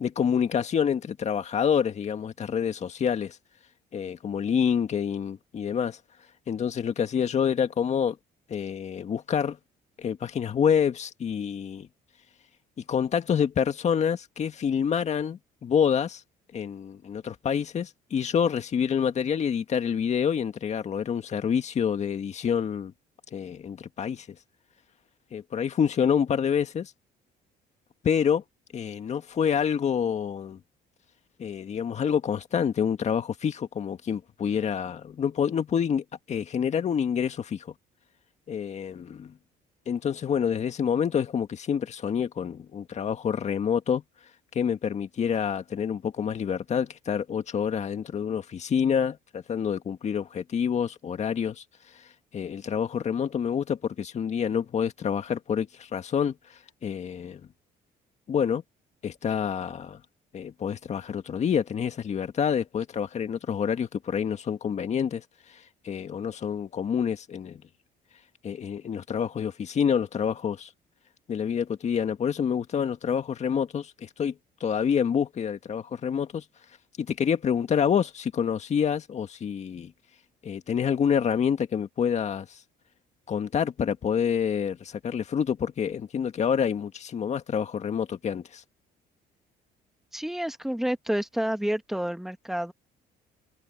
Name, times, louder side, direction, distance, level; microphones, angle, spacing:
voice 1, 0.0-3.4 3.9-6.0 6.5-8.2 8.5-9.6 10.0-11.9 12.9-16.2 16.5-22.9 23.3-24.3 25.3-26.9 28.0-28.4 28.7-30.6 31.4-37.7 38.5-39.3 39.9-44.0 44.5-51.6 52.3-56.3 56.8-57.4 58.3-58.6 59.0-60.0 60.3-65.2 65.8-67.6 68.4-70.7 71.3-74.3 74.6-76.4 77.0-79.9 80.4-82.6 83.3-88.6, left 7 dB, 40° left, 1.9 m, -27 dB
voice 2, 90.1-92.7, equal, ahead, 1.5 m, -29 dB
cardioid pair, 110°, 17 cm